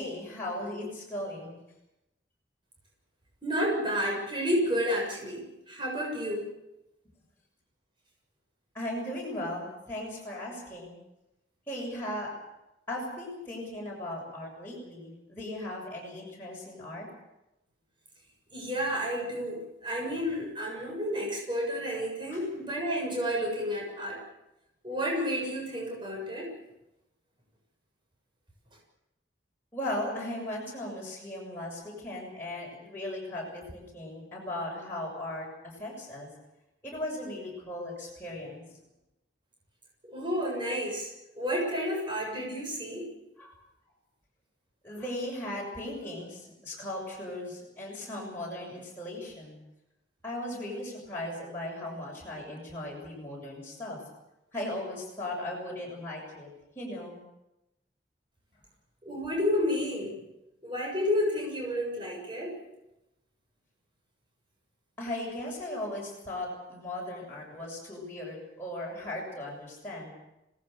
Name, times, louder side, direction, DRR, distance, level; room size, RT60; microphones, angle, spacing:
voice 1, 0.0-1.6 8.7-11.0 11.7-12.3 12.9-17.1 22.3-22.4 29.7-36.3 36.8-38.7 43.4-43.5 44.8-49.6 50.2-54.0 54.5-56.5 56.8-57.2 65.0-70.1, left 1 dB, 15° left, -4 dB, 7.1 m, -37 dB
voice 2, 3.4-6.5 18.5-24.2 24.8-26.5 40.0-41.1 41.4-43.1 59.1-60.2 60.6-62.6, equal, 25° right, -2 dB, 7.1 m, -31 dB
26.5 x 18.5 x 6.9 m, 0.92 s
head